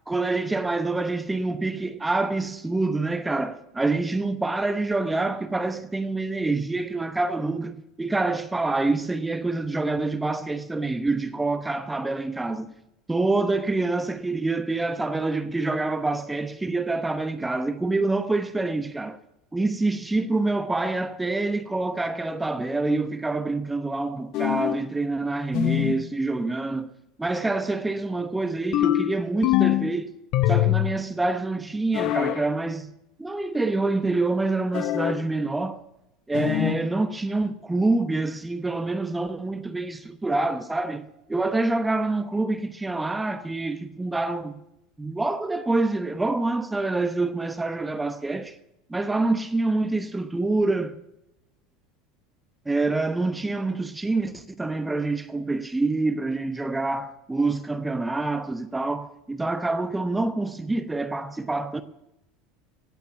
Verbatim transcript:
quando a gente é mais novo, a gente tem um pique absurdo, né, cara? A gente não para de jogar porque parece que tem uma energia que não acaba nunca. E, cara, te falar, isso aí é coisa de jogador de basquete também, viu? De colocar a tabela em casa. Toda criança queria ter a tabela de que jogava basquete, queria ter a tabela em casa. E comigo não foi diferente, cara. Insisti pro meu pai até ele colocar aquela tabela e eu ficava brincando lá um bocado e treinando arremesso e jogando. Mas, cara, você fez uma coisa aí que eu queria muito ter feito, só que na minha cidade não tinha, cara, que era mais, não interior, interior, mas era uma cidade menor. É, não tinha um clube, assim, pelo menos não muito bem estruturado, sabe? Eu até jogava num clube que tinha lá, que, que fundaram logo depois, logo antes, na verdade, de eu começar a jogar basquete, mas lá não tinha muita estrutura, era, não tinha muitos times também para a gente competir, para a gente jogar os campeonatos e tal. Então acabou que eu não consegui é, participar tanto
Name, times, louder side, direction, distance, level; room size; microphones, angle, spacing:
voice 1, 0.1-12.7 13.1-19.2 19.5-26.9 27.2-30.1 30.5-32.9 33.2-35.8 36.3-41.0 41.3-44.5 45.0-48.5 48.9-51.0 52.7-61.8, right 2 dB, 10° right, 0.9 m, -26 dB
sound 1, 24.3-24.9 25.5-26.1 28.7-29.9 30.3-31.0 31.9-32.4 34.7-35.3 36.3-36.9, left 14 dB, 55° left, 0.7 m, -23 dB
17.0 x 8.3 x 7.2 m
hypercardioid pair, 75°, 0 cm